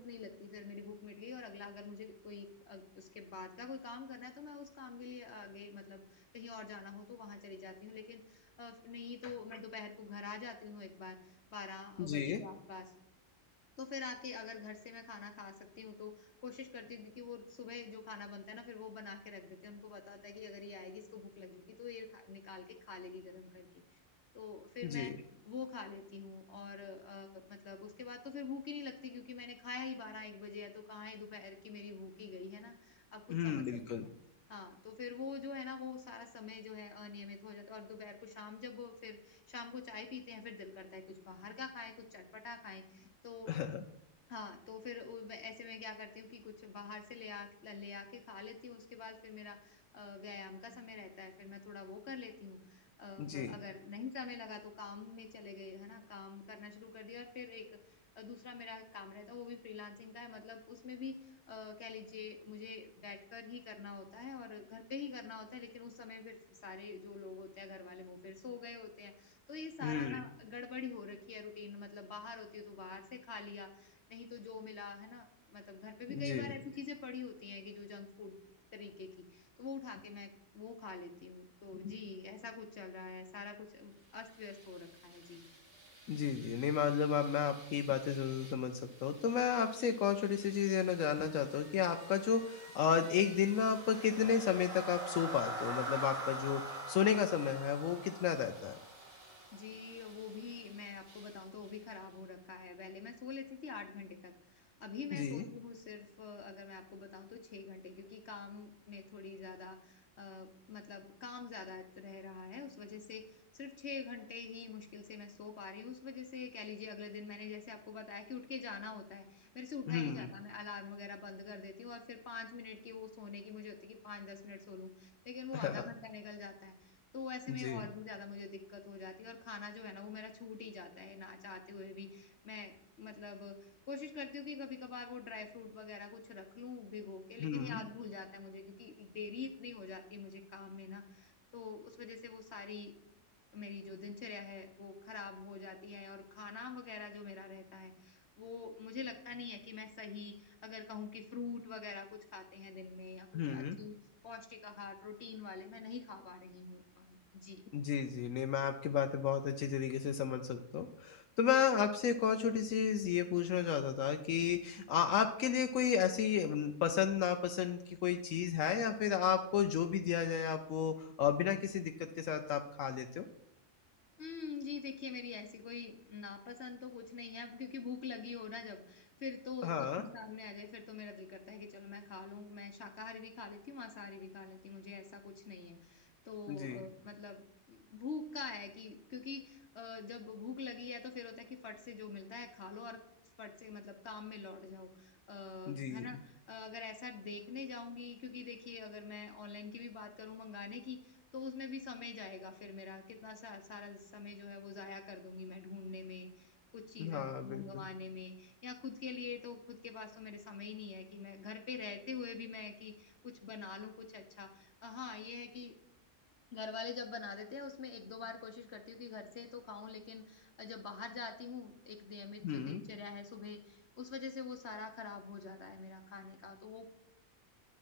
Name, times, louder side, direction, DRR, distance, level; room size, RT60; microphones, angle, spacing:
voice 1, 0.0-12.9 13.8-23.7 24.3-25.1 25.4-34.1 34.5-43.5 44.3-78.4 78.7-85.5 99.5-142.9 143.5-153.9 154.2-157.6 174.2-193.0 193.4-215.7 216.5-227.1, left 5 dB, 60° left, 6 dB, 1.1 m, -46 dB
voice 2, 12.0-12.4 24.8-25.1 33.3-34.1 43.5-43.8 53.2-53.6 69.8-70.2 76.1-76.5 81.8-81.9 86.1-98.8 105.1-105.4 119.9-120.3 125.5-125.8 127.5-127.8 137.4-137.8 153.3-153.8 157.7-173.2 179.6-180.0 186.5-186.8 195.7-196.1 207.0-207.8 222.4-222.8, left 8 dB, 85° left, 7 dB, 1.0 m, -33 dB
sound 1, 83.8-102.5, right 1 dB, 50° right, 2.1 m, -56 dB
sound 2, 93.7-99.9, right 1 dB, 30° right, 1.0 m, -43 dB
9.8 x 6.1 x 4.2 m, 0.82 s
omnidirectional pair, 1.3 m